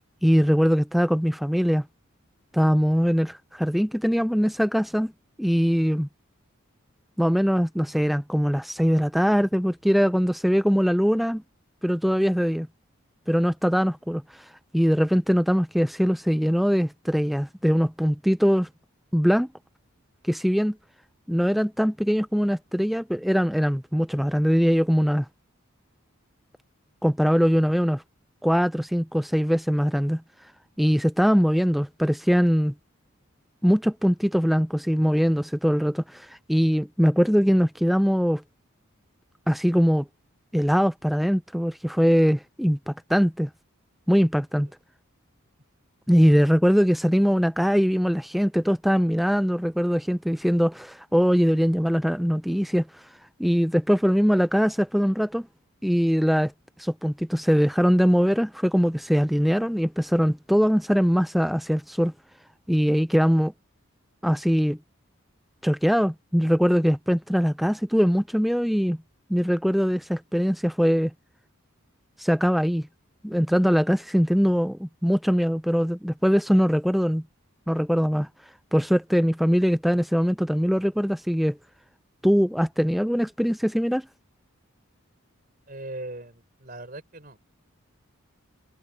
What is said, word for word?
Y recuerdo que estaba con mi familia. Estábamos en el jardín que teníamos en esa casa y más o menos, no sé, eran como las seis de la tarde porque era cuando se ve como la luna, pero todavía es de día, pero no está tan oscuro. Y de repente notamos que el cielo se llenó de estrellas, de unos puntitos blancos que si bien no eran tan pequeños como una estrella, pero eran, eran mucho más grandes, diría yo, como una, comparado a lo que uno ve, unas cuatro, cinco, seis veces más grandes. Y se estaban moviendo, parecían muchos puntitos blancos y moviéndose todo el rato. Y me acuerdo que nos quedamos así como helados para adentro, porque fue impactante, muy impactante. Y de- recuerdo que salimos a una calle y vimos la gente, todos estaban mirando, recuerdo gente diciendo, oye, deberían llamar las noticias. Y después volvimos a la casa después de un rato y la- esos puntitos se dejaron de mover, fue como que se alinearon y empezaron todo a avanzar en masa hacia el sur. Y ahí quedamos así choqueados. Recuerdo que después entré a la casa y tuve mucho miedo y mi recuerdo de esa experiencia fue se acaba ahí, entrando a la casa y sintiendo mucho miedo, pero de- después de eso no recuerdo, no recuerdo más. Por suerte, mi familia que estaba en ese momento también lo recuerda, así que ¿tú has tenido alguna experiencia similar? Eh, la verdad es que no.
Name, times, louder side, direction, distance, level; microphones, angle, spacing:
voice 1, 0.2-1.8 2.5-5.1 5.4-6.1 7.2-11.4 11.8-12.7 13.3-14.4 14.7-18.7 19.1-19.5 20.2-20.8 21.3-25.3 27.0-28.0 28.4-30.2 30.8-32.7 33.6-38.4 39.5-40.1 40.5-43.5 44.1-44.7 46.1-52.9 53.4-55.5 55.8-56.5 56.8-62.1 62.7-63.5 64.2-64.8 65.6-69.0 69.3-71.1 72.2-72.8 73.2-77.2 77.7-78.3 78.7-81.6 82.2-84.0, equal, ahead, 0.4 m, -22 dB
voice 2, 85.7-87.4, right 2 dB, 40° right, 4.4 m, -39 dB
head